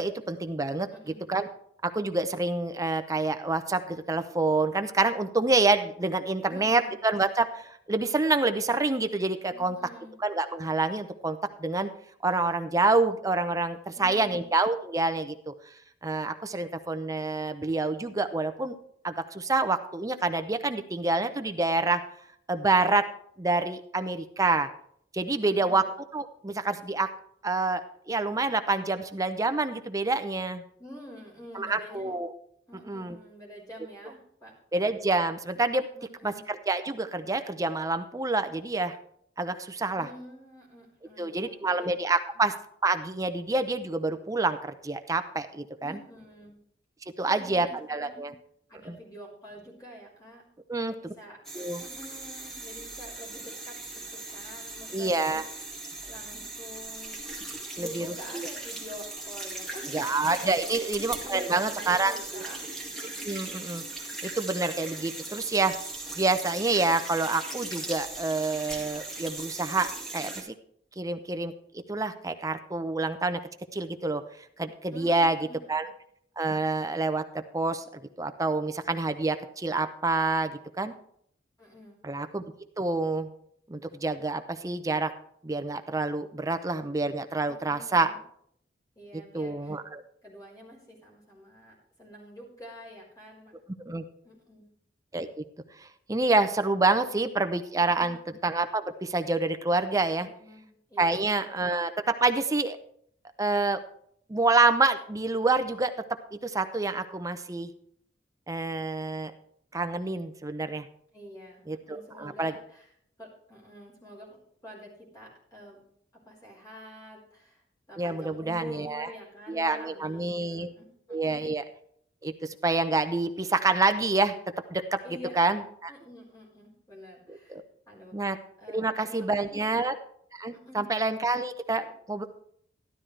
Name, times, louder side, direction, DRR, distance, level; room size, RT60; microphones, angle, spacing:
voice 1, 0.0-0.9 1.3-1.5 1.8-9.8 10.2-11.9 12.2-15.5 16.0-18.8 19.0-22.0 22.5-23.0 23.4-24.7 25.1-25.8 26.1-27.1 27.4-30.6 31.6-32.3 32.9-33.2 34.7-35.9 36.2-39.0 39.4-40.1 41.2-42.5 42.8-46.0 47.2-48.3 48.8-48.9 50.7-51.1 51.5-51.8 54.9-55.4 57.8-58.5 59.9-62.4 63.2-63.8 64.2-65.7 66.2-69.9 70.1-70.5 71.0-71.5 71.9-73.4 73.7-74.2 74.6-75.4 75.7-75.9 76.4-77.2 77.5-80.9 82.0-82.4 82.8-83.3 83.7-85.1 85.4-88.1 89.3-90.0 93.9-94.0 95.1-95.4 95.8-98.2 98.4-100.3 101.0-102.8 103.4-103.8 104.3-105.9 106.3-107.7 108.5-109.3 109.7-110.9 111.7-112.5 118.0-119.1 119.5-120.7 121.1-121.6 122.2-124.3 124.7-125.0 125.4-125.9 127.5-127.6 128.1-128.4 128.7-129.9 130.3-132.2, right 3 dB, 20° right, 8 dB, 0.6 m, -27 dB
voice 2, 0.9-1.3 6.5-6.9 9.5-10.1 13.9-14.5 25.4-25.9 30.8-32.2 32.7-34.6 35.9-36.5 39.9-41.9 42.3-42.4 45.8-46.6 47.2-48.3 48.7-50.4 50.7-51.4 51.8-55.4 56.0-57.2 57.7-60.1 60.4-62.7 74.9-75.9 81.6-82.1 87.5-88.2 89.0-89.8 90.2-93.6 94.2-94.7 97.8-98.1 100.2-101.2 111.1-112.9 113.2-115.8 116.1-121.5 125.0-125.4 125.9-129.9 130.5-130.9, equal, 20° left, -3 dB, 4.3 m, -47 dB
sound 1, 51.4-70.4, right 2 dB, 5° left, 2.1 m, -39 dB
12.5 x 12.5 x 3.3 m, 0.67 s
head